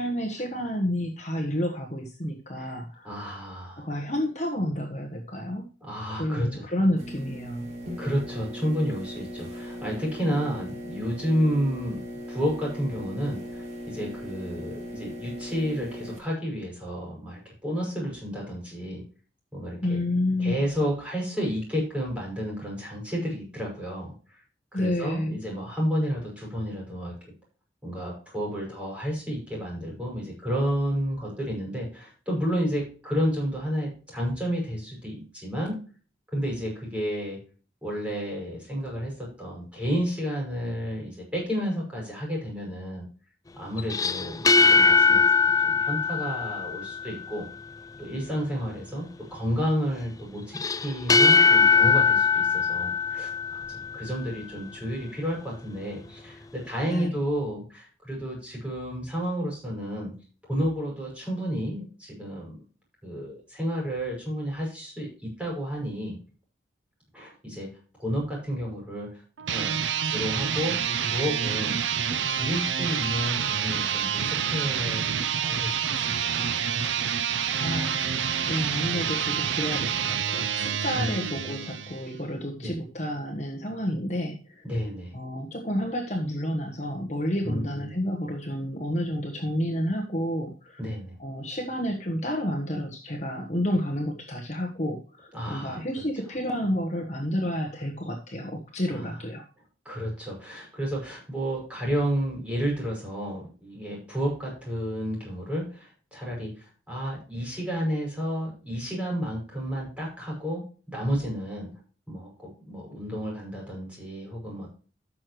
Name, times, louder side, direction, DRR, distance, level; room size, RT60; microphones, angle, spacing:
voice 1, 0.0-3.1 3.8-5.7 6.1-7.7 19.8-20.6 24.7-25.4 56.9-57.2 77.6-78.1 78.5-84.6 85.1-90.8 91.2-99.4, equal, 40° left, 2 dB, 1.3 m, -30 dB
voice 2, 3.0-3.8 5.8-6.6 8.0-12.0 12.3-19.0 19.5-20.0 20.4-24.4 24.7-27.1 27.8-35.7 36.3-37.4 37.8-43.1 43.6-45.2 45.6-47.5 48.0-60.1 60.5-62.6 63.0-66.2 67.1-67.7 68.0-69.2 69.5-69.8 70.0-70.8 71.1-71.8 72.1-75.0 75.3-76.6 80.9-81.3 82.6-82.7 84.6-85.1 87.4-87.9 90.8-91.1 95.3-95.8 98.9-99.1 99.8-110.6 110.9-111.7 112.1-114.7, equal, 5° right, -2 dB, 5.7 m, -31 dB
sound 1, 7.0-16.2, equal, 35° right, 2.4 m, -38 dB
sound 2, 43.8-47.3 50.5-54.1, left 5 dB, 20° left, 0.3 m, -21 dB
sound 3, 69.4-82.2, right 8 dB, 90° right, 0.7 m, -28 dB
14.0 x 6.3 x 3.1 m, 0.39 s
head